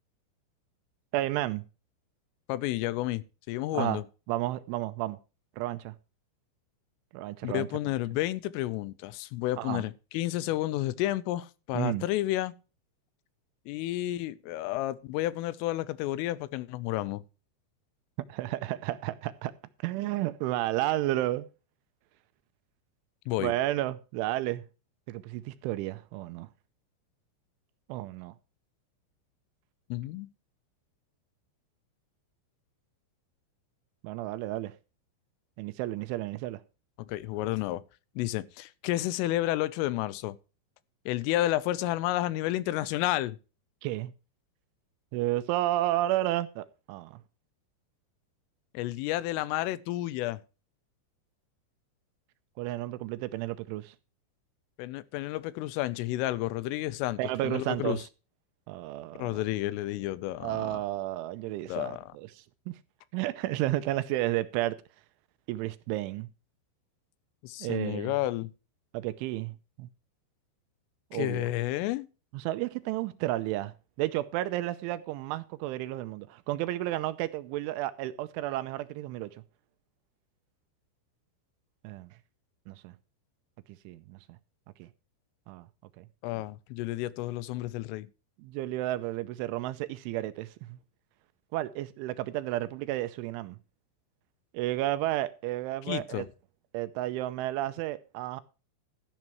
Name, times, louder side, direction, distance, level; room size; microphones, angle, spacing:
voice 1, 1.1-1.6 3.7-4.0 4.3-5.2 5.6-5.9 7.1-7.7 9.6-9.8 11.7-12.0 18.2-19.5 19.8-21.5 23.4-24.6 25.1-26.5 27.9-28.3 34.0-34.7 35.6-36.6 43.8-44.1 45.1-47.2 52.6-53.9 57.2-58.0 58.7-59.4 60.4-62.3 62.7-62.8 63.1-64.8 65.5-66.3 67.6-68.2 68.9-69.9 71.1-71.5 72.3-73.7 74.0-79.3 81.8-82.1 82.7-82.9 83.9-84.4 84.8-84.9 85.5-85.7 86.0-86.1 88.4-90.8 91.5-93.6 94.5-96.3 96.7-98.4, right 15 dB, 80° right, 2.9 m, -32 dB
voice 2, 2.5-4.0 7.4-12.5 13.7-17.2 23.3-23.5 29.9-30.3 37.1-37.8 38.2-40.4 41.1-43.4 48.7-50.4 54.8-58.0 59.2-60.7 61.7-62.0 67.4-68.5 71.1-72.1 86.2-88.1 95.9-96.3, left 15 dB, 85° left, 3.3 m, -31 dB
13.5 x 10.5 x 3.1 m
omnidirectional pair, 5.9 m